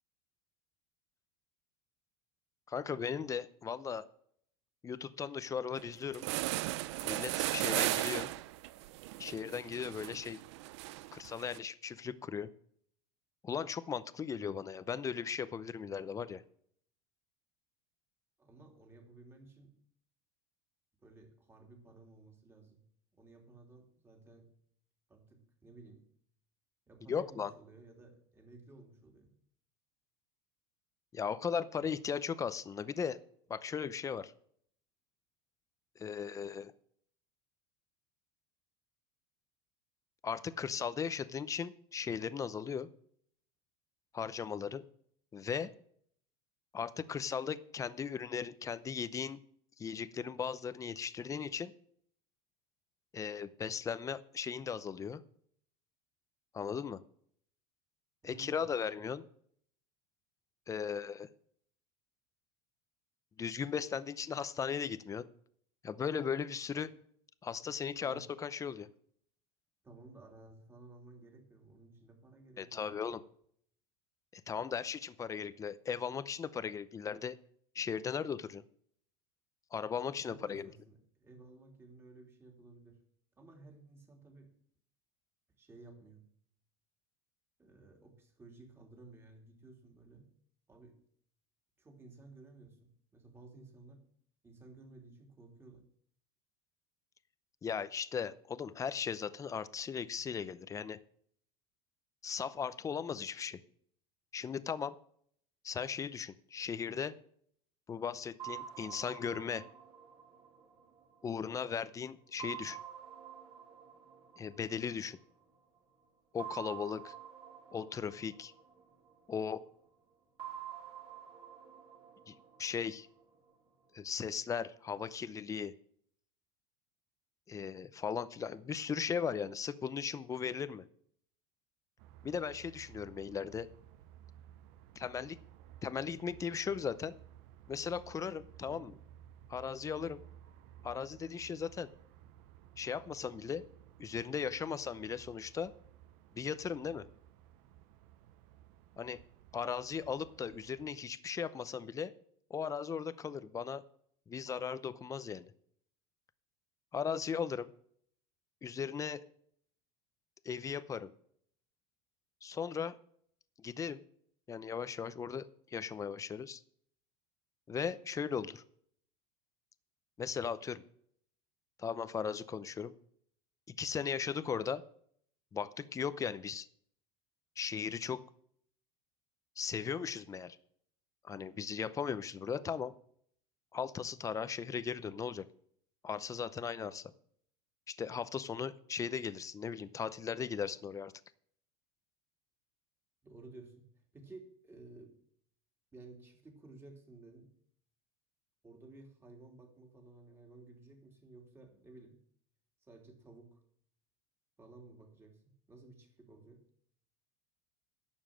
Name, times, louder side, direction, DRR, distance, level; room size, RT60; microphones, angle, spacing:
voice 1, 2.7-4.0 4.8-6.3 7.0-8.3 9.2-10.4 11.1-12.5 13.4-16.4 27.1-27.5 31.1-33.2 33.5-34.3 36.0-36.7 40.2-42.9 44.1-44.8 45.3-45.7 46.7-49.4 49.8-51.7 53.1-55.2 56.5-57.0 58.2-59.2 60.7-61.3 63.4-65.3 65.8-66.9 67.4-68.9 72.6-73.2 74.3-77.4 77.7-78.6 79.7-80.7 97.6-101.0 102.2-103.6 104.3-104.9 105.6-107.1 107.9-109.6 111.2-112.8 114.4-115.2 116.3-117.1 117.7-118.5 119.3-119.6 122.3-123.1 123.9-125.7 127.5-130.8 132.2-133.7 135.0-135.4 135.8-137.1 137.7-138.9 139.5-140.2 140.8-141.9 142.8-143.6 144.0-145.7 146.3-147.1 149.0-149.2 149.5-152.1 152.5-153.8 154.3-155.5 156.9-157.7 158.6-159.2 160.4-161.1 162.4-163.0 163.6-164.0 164.5-166.6 167.7-168.6 170.2-170.8 171.8-172.9 173.7-174.8 175.5-176.7 177.6-178.2 179.6-180.6 181.2-182.9 183.7-185.5 186.0-187.1 187.9-191.1, left 7 dB, 20° left, 15 dB, 0.7 m, -37 dB
sound 1, 5.8-5.9 6.1-11.6, right 17 dB, 80° right, 0.5 m, -36 dB
voice 2, 18.4-19.7 21.0-22.8 23.1-24.5 25.1-26.0 26.9-29.4 58.2-58.7 66.7-66.9 67.9-68.2 69.8-73.2 80.2-83.0 83.4-84.5 85.6-86.2 87.6-90.3 90.7-91.0 91.8-94.1 94.4-95.9 138.7-139.0 193.2-193.9 194.1-195.2 195.9-197.5 198.6-202.2 202.9-203.6 204.6-206.6, right 3 dB, 15° right, 1 dB, 3.1 m, -55 dB
sound 2, 108.4-111.7 112.4-115.3 116.4-119.5 120.4-123.5, right 9 dB, 35° right, 3.7 m, -49 dB
sound 3, 132.0-151.0, right 11 dB, 60° right, 0.9 m, -57 dB
11.5 x 7.2 x 7.6 m, 0.63 s
supercardioid pair, 120°, 15 cm